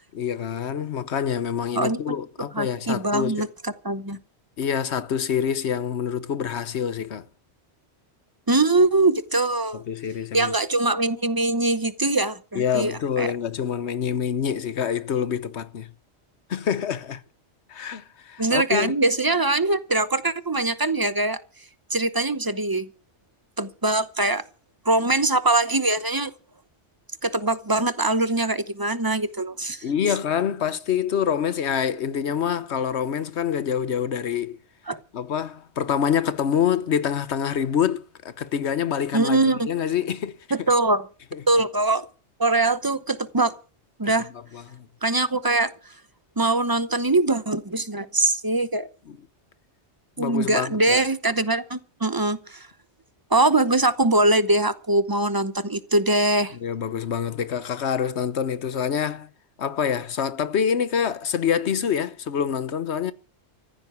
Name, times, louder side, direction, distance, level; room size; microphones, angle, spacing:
voice 1, 0.1-3.5 4.6-7.2 9.9-10.5 12.5-15.9 16.5-17.2 17.7-18.9 29.8-34.6 35.1-40.4 41.3-41.4 44.5-44.9 50.2-51.0 56.6-59.3 59.6-63.1, left 8 dB, 70° left, 1.2 m, -26 dB
voice 2, 1.7-2.1 2.5-4.2 8.5-9.8 10.3-13.3 18.4-21.4 21.9-22.9 23.6-24.4 24.9-26.3 27.2-29.9 34.9-35.0 39.1-39.7 40.5-41.1 41.5-42.1 42.4-43.5 44.0-44.3 45.0-45.7 46.4-48.9 50.2-52.7 53.3-56.6, right 2 dB, 20° right, 0.8 m, -22 dB
15.0 x 7.7 x 9.3 m
omnidirectional pair, 1.2 m